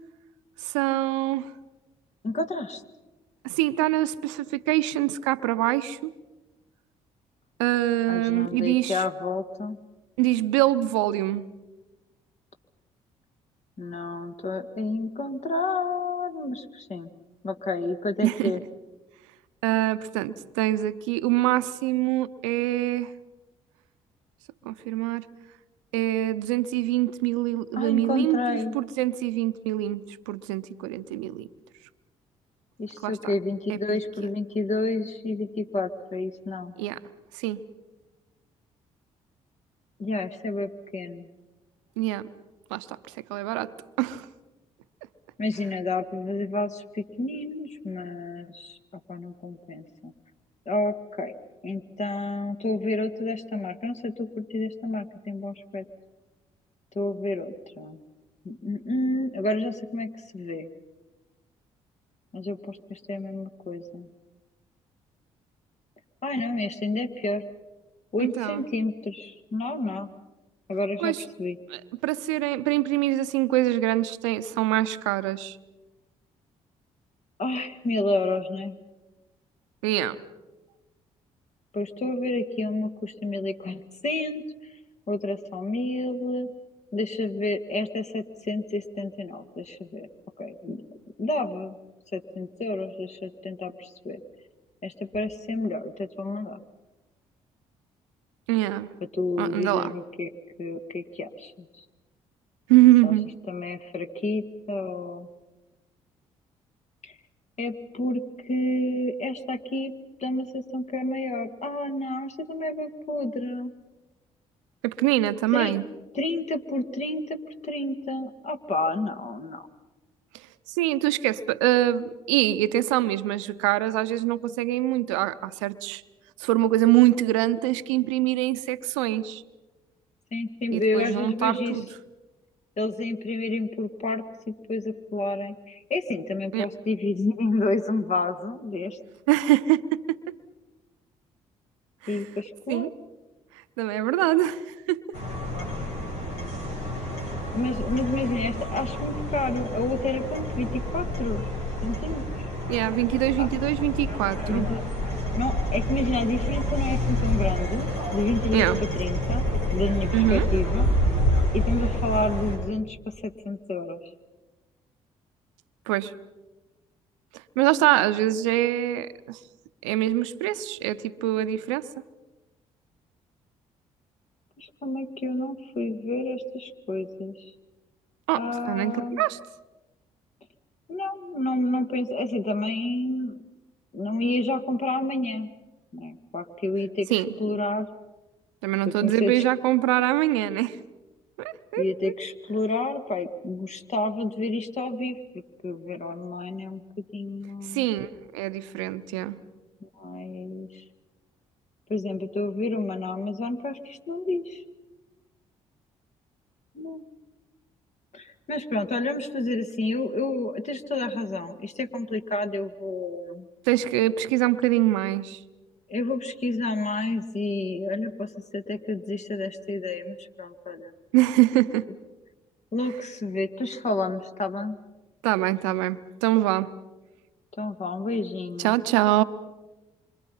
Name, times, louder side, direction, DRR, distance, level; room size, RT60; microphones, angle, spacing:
voice 1, 0.6-1.5 3.4-6.1 7.6-9.0 10.2-11.5 18.2-18.5 19.6-23.1 24.6-25.2 25.9-31.5 33.0-33.2 33.7-33.8 36.8-37.0 37.4-37.6 42.0-42.3 42.7-42.9 43.3-43.7 44.0-44.3 68.2-68.6 71.0-71.2 71.7-75.6 79.8-80.2 98.5-98.9 99.4-99.9 102.7-103.3 114.8-115.8 120.7-126.0 126.4-129.4 130.7-131.8 136.5-136.7 139.3-139.8 140.1-140.2 142.0-142.1 142.7-142.9 143.8-145.0 152.7-154.7 158.5-158.8 160.1-160.5 165.9-166.1 167.6-169.4 169.8-171.8 178.3-179.4 187.1-187.6 188.6-190.8 191.4-192.1 197.7-199.4 213.7-215.4 221.1-221.9 225.2-226.7 228.6-229.2, right 15 dB, 90° right, 13 dB, 0.7 m, -24 dB
voice 2, 2.2-2.8 8.1-9.8 13.8-17.1 17.4-18.6 27.7-28.8 32.8-36.7 40.0-41.3 45.4-48.8 49.1-50.1 50.7-51.3 51.6-55.9 57.0-58.0 58.4-60.7 62.3-64.1 66.2-67.4 68.1-70.1 70.7-71.6 77.4-78.8 81.7-84.4 85.1-86.5 86.9-90.1 90.4-90.8 91.2-91.8 92.1-94.2 94.8-96.6 99.1-100.3 100.6-101.8 103.0-103.1 103.5-105.3 107.0-107.1 107.6-109.9 110.2-113.7 115.5-115.8 116.1-119.7 130.3-131.8 132.8-139.0 142.1-142.9 147.5-151.5 151.8-152.5 153.4-153.5 154.5-154.8 155.3-159.5 159.7-160.9 161.5-164.0 174.6-177.5 178.4-179.2 180.9-183.4 183.9-185.5 185.9-187.9 189.0-189.4 191.8-195.2 195.6-196.8 197.1-197.9 199.8-200.8 201.9-204.6 206.7-207.0 208.1-213.5 215.9-220.9 222.7-224.8 227.6-228.7, left 2 dB, 45° left, 8 dB, 2.0 m, -30 dB
sound 1, 145.1-162.6, left 1 dB, 85° left, 7.8 m, -28 dB
27.0 x 25.5 x 5.6 m, 1.1 s
hypercardioid pair, 50°, 16 cm